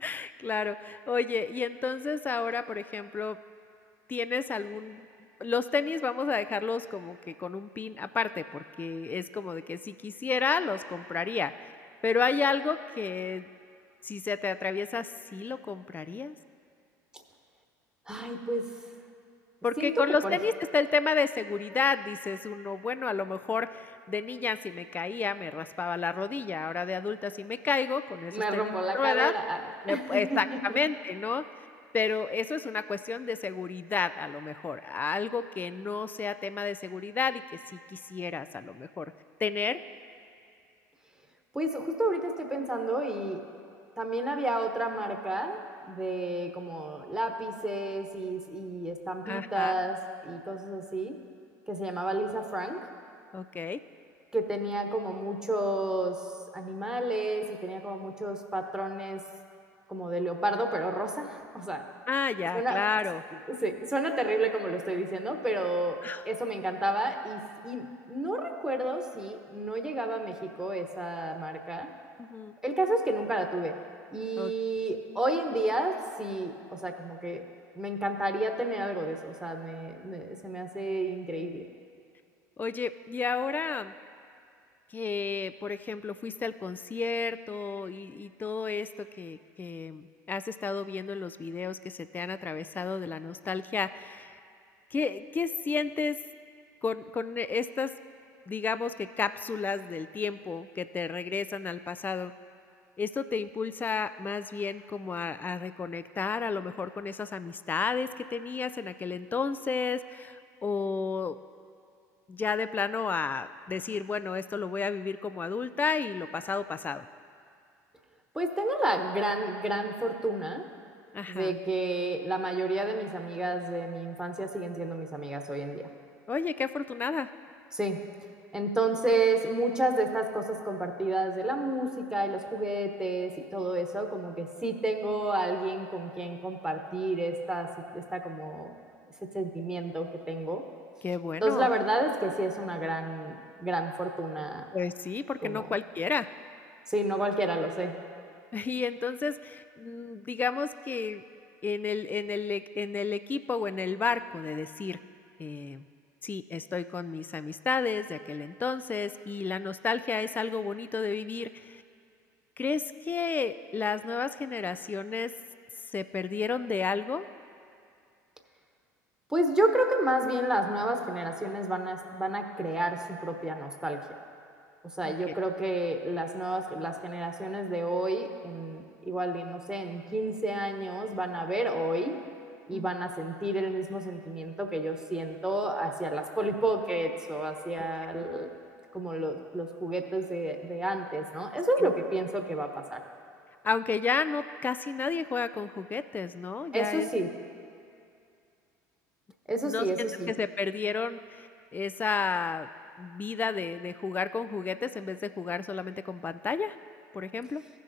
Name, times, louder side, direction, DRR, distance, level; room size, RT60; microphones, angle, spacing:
voice 1, 0.0-3.4 4.1-5.1 5.4-11.7 12.0-13.5 14.0-16.3 19.6-29.3 29.8-31.4 31.9-37.4 37.7-39.1 39.4-39.8 49.2-49.7 53.3-53.8 62.1-63.2 66.0-66.2 72.2-72.6 74.4-74.5 82.6-83.9 84.9-94.4 94.9-96.2 96.8-97.9 98.5-102.3 103.0-111.4 112.3-117.1 121.1-121.5 126.3-127.3 141.0-141.7 144.7-146.3 148.5-151.2 151.6-155.0 155.4-155.9 156.2-161.8 162.6-165.3 165.9-167.2 175.0-175.1 182.7-182.9 188.2-188.3 193.6-197.1 199.7-202.7 203.0-206.8 207.1-207.6, left 5 dB, 20° left, 13 dB, 0.4 m, -31 dB
voice 2, 18.1-18.7 19.8-19.9 20.2-20.4 28.3-29.6 29.9-30.8 41.5-43.4 44.0-45.6 45.9-51.2 51.7-52.8 54.3-59.2 59.9-61.8 62.5-62.8 63.5-66.0 66.2-71.9 72.6-73.7 74.1-77.4 77.7-81.6 118.3-120.7 121.3-125.8 127.7-128.0 128.5-138.7 139.3-140.6 141.4-144.6 145.4-145.7 146.9-148.0 169.3-174.0 174.9-182.2 182.7-188.5 188.9-193.0 196.7-197.3 199.5-200.3, right 1 dB, 10° right, 3 dB, 1.1 m, -31 dB
16.5 x 6.4 x 2.7 m, 2.4 s
figure-of-eight pair, 65°, 9 cm